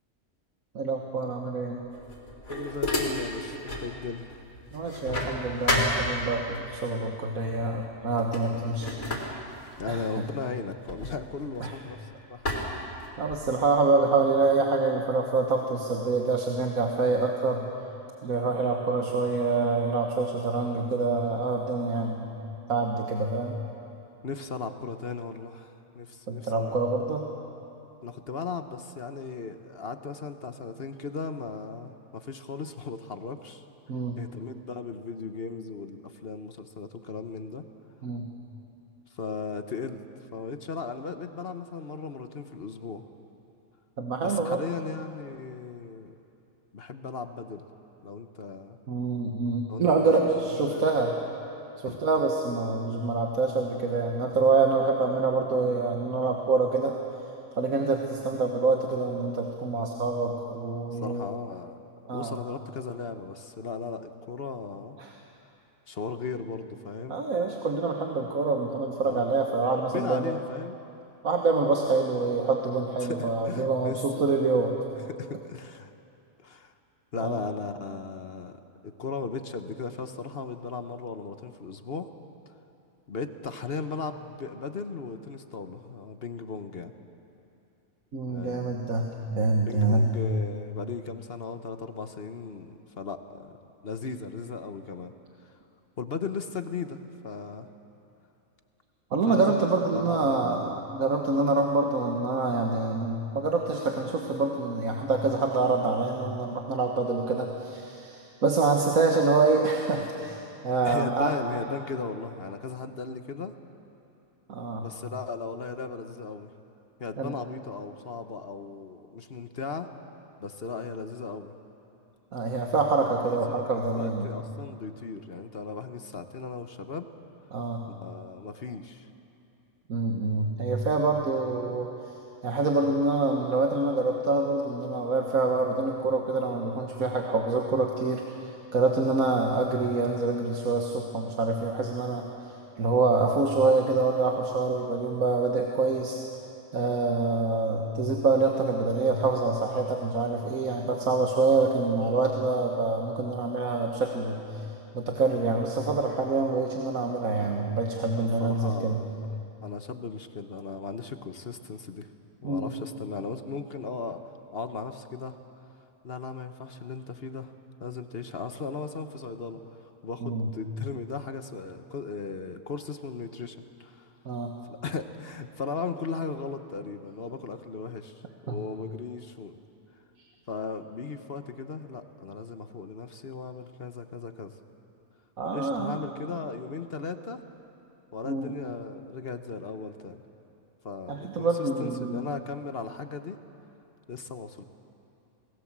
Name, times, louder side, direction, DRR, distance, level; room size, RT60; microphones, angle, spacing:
voice 1, 0.8-1.8 4.7-8.9 9.9-10.0 11.6-11.7 13.2-17.7 18.2-22.3 22.7-23.6 26.3-27.3 33.9-34.2 38.0-38.3 44.0-44.6 48.9-51.1 51.8-57.0 57.6-61.3 62.1-62.4 65.0-65.1 67.1-70.3 71.2-74.8 77.2-77.4 88.1-90.1 99.1-100.6 100.9-111.3 114.5-114.9 117.2-117.3 122.3-124.3 127.5-127.8 129.9-131.9 132.4-142.3 142.8-146.2 146.7-154.7 154.9-159.1 162.4-162.7 170.2-170.5 174.3-174.5 178.5-178.6 185.4-186.0 188.2-188.5 191.1-192.3, right 3 dB, 75° right, 1 dB, 1.8 m, -26 dB
sound 1, 1.9-3.9 4.3-6.6 7.5-7.7 8.1-11.9 12.4-13.6, left 1 dB, 75° left, 4.3 m, -32 dB
voice 2, 2.5-4.4 9.8-12.7 24.2-26.8 28.0-33.6 34.2-37.6 39.1-40.0 40.3-43.0 44.2-46.2 46.7-47.7 48.0-48.8 49.7-50.1 50.5-50.9 51.9-52.0 60.9-61.8 62.1-65.0 65.9-67.2 69.1-69.4 69.9-70.8 73.0-74.2 75.1-75.9 76.4-76.7 77.1-82.1 82.5-82.6 83.1-86.9 88.3-89.1 89.7-93.5 93.8-95.1 95.4-95.5 96.0-97.7 99.3-100.9 110.8-113.5 114.8-116.5 117.0-119.9 120.4-121.6 123.5-127.1 127.9-129.1 158.2-159.3 159.6-162.1 162.4-165.4 166.0-167.5 167.8-174.1 174.6-179.6 180.5-184.5 185.5-187.4 188.1-190.2 190.8-193.4 194.1-194.6, left 5 dB, 50° left, 8 dB, 1.1 m, -37 dB
28.5 x 19.0 x 7.4 m, 2.8 s
omnidirectional pair, 1.5 m